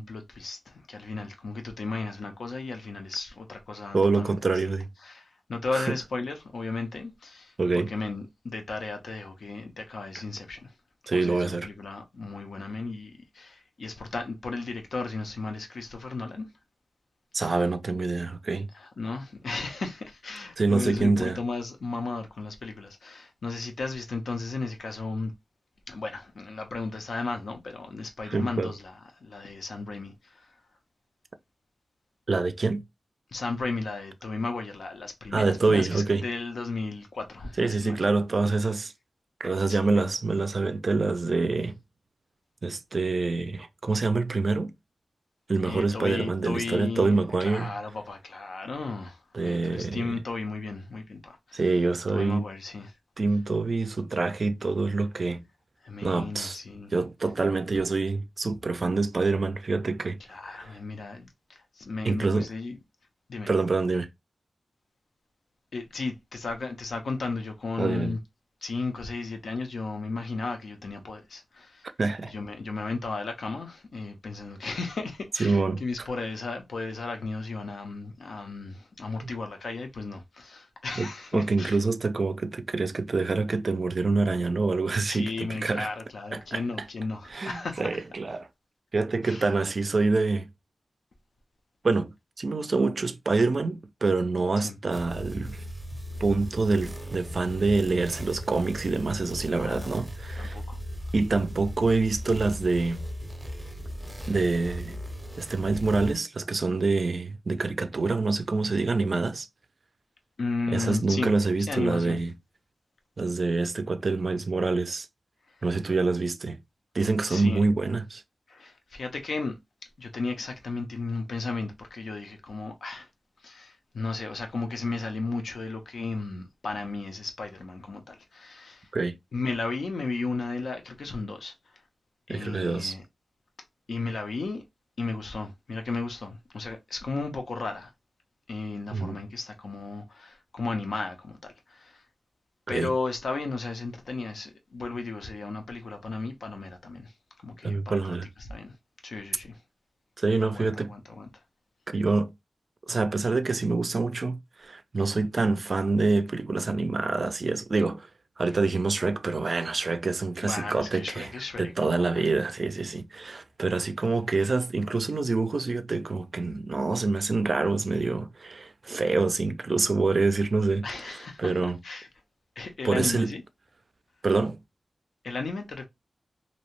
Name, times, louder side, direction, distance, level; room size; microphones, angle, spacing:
voice 1, 0.0-4.4 4.6-4.8 5.0-10.7 11.1-16.5 17.4-17.5 18.7-25.3 25.9-30.5 33.3-38.0 39.7-40.1 45.7-51.6 52.1-52.9 55.8-56.9 60.3-62.8 63.3-63.5 65.7-68.2 68.6-71.9 72.2-81.8 84.9-87.8 89.2-89.5 94.6-94.8 99.6-99.9 100.4-100.8 110.4-111.3 111.7-112.2 117.3-117.6 118.5-119.5 120.0-123.1 123.4-128.9 129.3-131.5 132.3-133.0 133.9-134.6 135.0-137.9 138.5-142.0 142.7-147.1 147.4-148.8 149.0-149.6 150.4-151.3 160.4-162.1 170.8-171.5 171.8-172.1 172.6-173.4 175.2-175.9, left 3 dB, 85° left, 0.5 m, -35 dB
voice 2, 3.9-4.9 5.7-5.9 7.6-7.9 10.1-10.2 11.1-11.7 17.3-18.7 20.6-21.4 28.3-28.7 32.3-32.8 35.3-36.2 37.6-38.9 39.4-41.8 42.6-44.7 45.5-47.7 49.3-50.2 51.5-52.4 53.2-55.4 56.0-56.6 56.9-60.2 62.0-62.5 63.5-64.1 67.8-68.2 72.0-72.3 75.4-75.8 81.0-81.1 81.3-85.9 86.3-86.6 87.3-88.5 88.9-90.5 91.8-95.6 96.2-100.6 101.1-103.0 104.3-105.0 105.4-109.5 110.7-112.3 113.2-115.1 115.6-116.6 116.9-118.2 128.9-129.1 132.3-132.9 138.9-139.2 142.7-142.9 147.6-148.3 150.2-150.9 151.9-152.3 152.9-158.1 158.4-161.3 161.6-171.8 172.8-173.3 174.2-174.6, right 3 dB, 50° right, 0.3 m, -26 dB
sound 1, 94.9-106.2, equal, 10° right, 0.6 m, -38 dB
2.7 x 2.0 x 2.9 m
wide cardioid pair, 115°, 0 cm